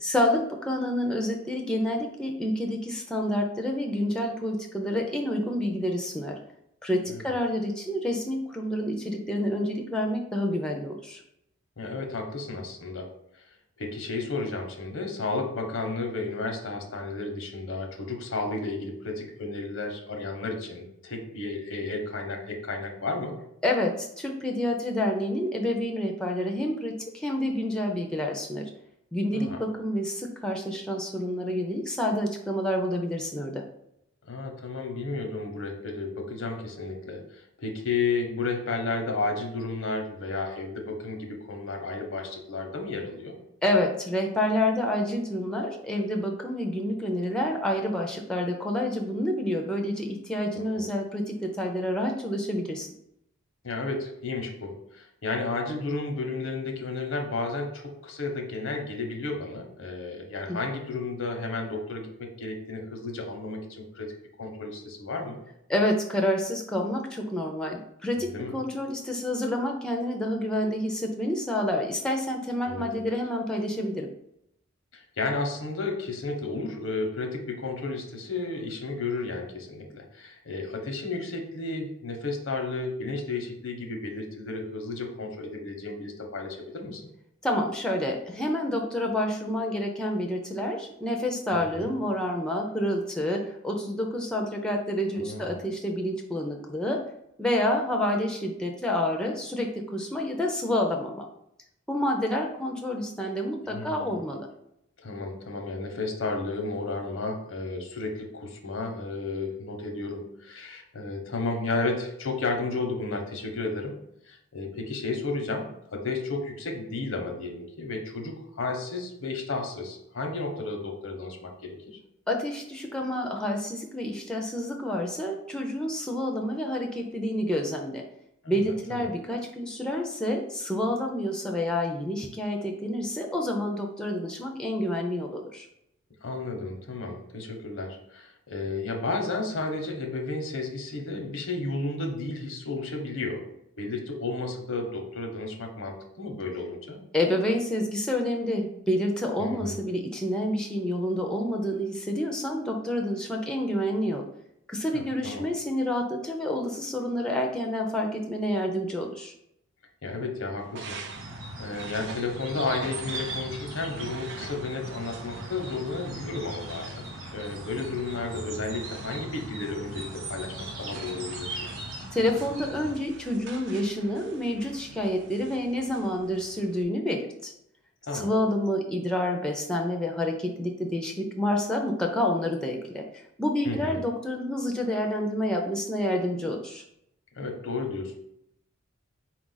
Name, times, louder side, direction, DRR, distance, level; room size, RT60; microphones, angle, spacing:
voice 1, 0.0-6.4 6.8-11.2 23.6-28.7 29.1-33.6 43.6-52.9 60.5-60.6 65.7-74.1 87.4-97.0 97.4-101.3 101.9-104.5 122.3-128.0 128.5-135.7 147.1-154.2 154.7-159.3 172.1-177.5 178.1-186.8, left 1 dB, 5° left, 1 dB, 0.4 m, -28 dB
voice 2, 11.8-13.1 13.4-13.5 13.8-23.4 29.3-29.6 34.3-43.3 50.5-50.8 53.6-64.1 64.4-65.4 68.2-68.5 72.6-73.1 74.9-87.0 91.5-91.9 95.1-95.5 103.7-104.1 105.0-113.9 114.3-122.0 128.4-129.1 136.2-143.4 143.8-147.0 149.4-149.8 154.9-155.4 160.0-161.0 161.3-171.7 178.1-178.3 183.6-184.0 187.3-188.2, left 3 dB, 80° left, 3 dB, 0.8 m, -33 dB
sound 1, 160.6-176.8, right 4 dB, 60° right, 0.4 m, -46 dB
sound 2, 161.1-172.9, right 2 dB, 90° right, 0.9 m, -39 dB
4.3 x 2.4 x 3.9 m, 0.77 s
head